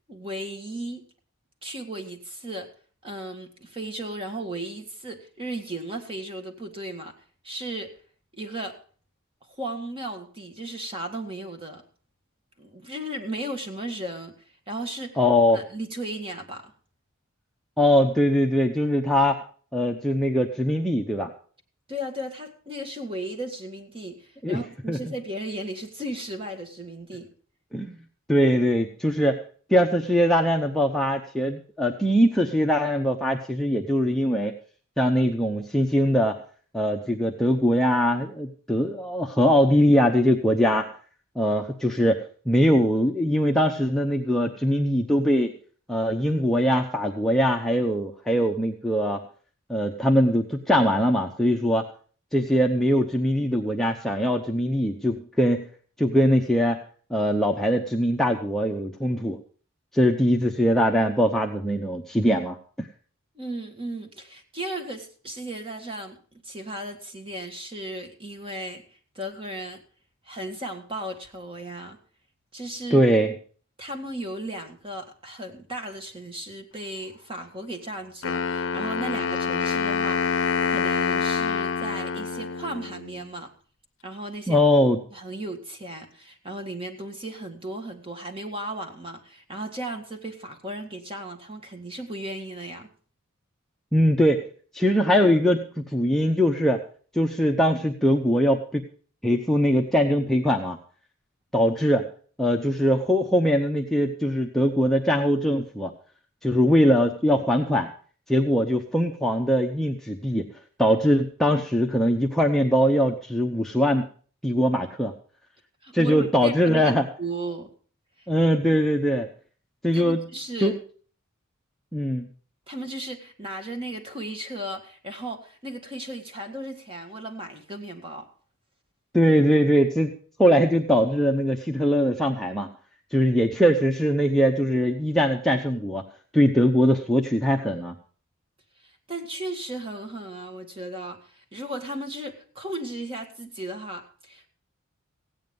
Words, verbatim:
唯一去过一次，嗯，非洲，然后唯一一次就是赢了非洲的部队嘛，是一个荒谬的地，就是啥都没有的，就是没有什么人，然后是呃 哦 Lithuania 吧。哦，对对对，就是他，呃，就是那个殖民地，对吧？对啊，对啊，他那个是唯一的殖民地，然后其实在别人眼里是最失败的殖民地。对对，就是第二次世界大战的爆发，其实呃，第一次世界大战的爆发，其实也就是因为像那种新兴的呃这个德国呀、呃德呃和奥地利啊这些国家，呃，就是没有因为当时的那个殖民地都被呃英国呀、法国呀，还有还有那个呃他们都都占完了嘛，所以说这些没有殖民地的国家想要殖民地，就跟就跟那些呃老牌的殖民大国有冲突，这是第一次世界大战爆发的那种起点嘛。嗯嗯，第二个世界大战启发的起点是因为德国人很想报仇呀，就是对他们有两个很大的城市被法国给占据，然后那两个城市的话，可能是在一些矿旁边嘛，然后那些哦很有钱，然后里面东西很多很多，还没挖完嘛，然后这样子被法国人给占了，他们肯定是不愿意的呀。嗯，对，其实还有一个主主因就是就是当时德国要赔赔付那个战争赔款嘛，导致呃就是后后面的那些就是德国的战后政府就是为了要还款，结果就疯狂的印纸币，导致当时可能一块面包要值五十万帝国马克，这我的就导致天这么离了，谱！嗯，对对对，这就他们就就是嗯。他们就是拿着那个推车，然后那个推车里全都是钱，为了买一个面包。对对对，这后来就导致了那个希特勒的上台嘛，就是也确实是那些就是一战的战胜国对德国的索取太狠了。但确实很狠啊，我觉得，如果他们就是控制一下自己的话，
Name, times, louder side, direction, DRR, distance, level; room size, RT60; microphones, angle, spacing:
voice 1, 0.1-1.1 1.6-2.7 3.0-7.2 7.4-8.0 8.4-8.8 9.6-11.8 12.6-14.4 14.7-15.2 15.5-16.7 21.9-27.3 63.4-66.2 66.4-68.8 69.2-69.8 70.3-72.0 72.5-73.0 73.8-83.5 84.0-84.6 85.1-92.9 115.8-117.7 118.2-118.3 119.9-120.7 122.7-128.3 138.8-144.5, right 1 dB, 25° right, 5 dB, 1.7 m, -35 dB
voice 2, 15.2-15.6 17.8-19.4 19.7-21.3 24.4-24.6 24.9-25.0 27.7-28.0 28.3-29.4 29.7-34.5 35.0-36.4 36.7-40.9 41.4-45.5 45.9-49.2 49.7-51.9 52.3-55.7 56.0-56.8 57.1-59.4 59.9-62.9 72.9-73.3 84.5-85.0 93.9-94.4 94.7-96.8 97.1-98.8 99.2-100.8 101.5-102.1 102.4-105.9 106.4-107.9 108.3-110.5 110.8-114.0 114.4-115.1 115.9-117.0 118.3-119.3 119.8-120.2 120.6-120.7 121.9-122.3 129.1-130.1 130.4-132.7 133.1-136.0 136.3-137.9, equal, ahead, 1 dB, 0.7 m, -22 dB
Wind instrument woodwind instrument, 78.2-83.2, left 5 dB, 65° left, 0.7 m, -26 dB
16.0 x 9.4 x 5.3 m, 0.43 s
head